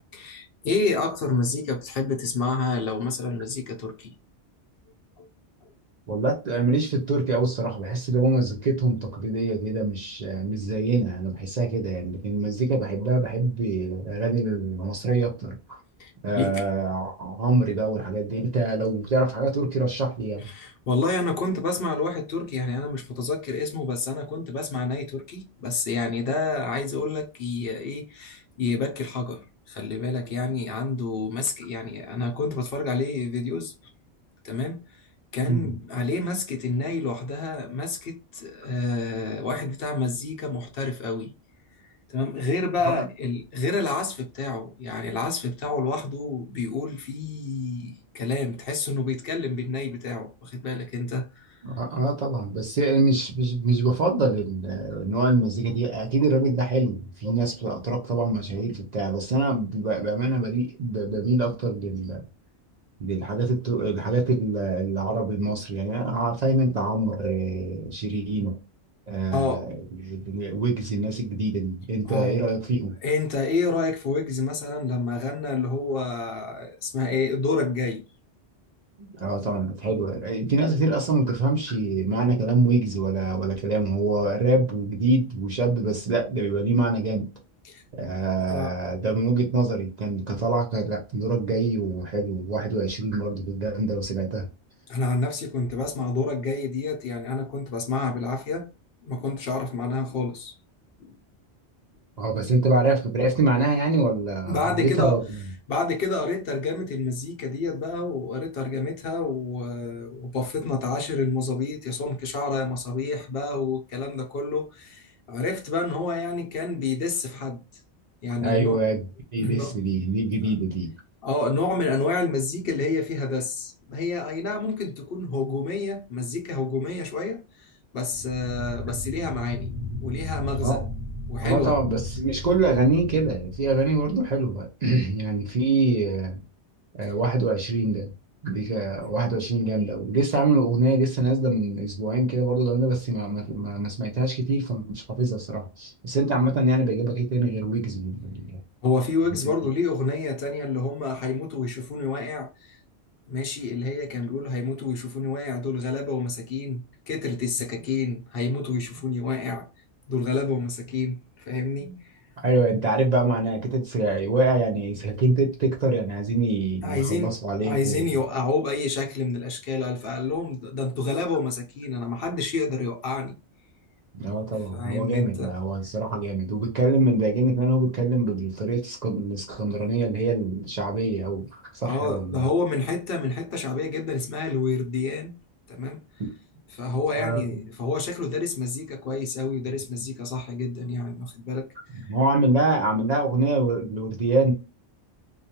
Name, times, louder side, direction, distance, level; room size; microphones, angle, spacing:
voice 1, 0.1-4.1 5.2-5.3 16.0-16.6 20.5-33.7 34.4-35.0 35.3-41.3 42.1-51.6 57.7-57.8 69.3-69.7 72.1-72.4 73.0-78.0 87.6-87.8 88.1-88.7 94.9-98.7 99.0-100.5 101.0-101.1 104.5-105.2 105.7-117.6 118.2-118.8 119.4-119.8 121.2-129.7 130.0-130.8 131.3-131.8 137.0-137.1 148.8-152.8 153.3-159.7 160.1-161.9 166.8-167.3 167.6-173.4 174.7-175.5 181.8-185.4 185.7-186.0 186.7-192.0, left 4 dB, 60° left, 0.7 m, -28 dB
voice 2, 6.1-15.8 16.2-20.5 35.4-35.7 42.8-43.1 51.6-62.2 63.0-68.6 69.1-69.7 70.0-73.0 79.0-87.3 87.9-94.5 102.2-105.2 118.4-119.0 119.3-120.9 130.6-130.8 131.4-136.4 137.0-138.1 138.4-148.6 161.8-162.0 162.4-168.0 174.1-182.5 186.2-186.3 187.2-187.4 191.9-194.5, right 2 dB, 50° right, 0.5 m, -25 dB
sound 1, 128.1-134.6, left 2 dB, 70° right, 0.9 m, -34 dB
2.4 x 2.2 x 2.8 m
omnidirectional pair, 1.1 m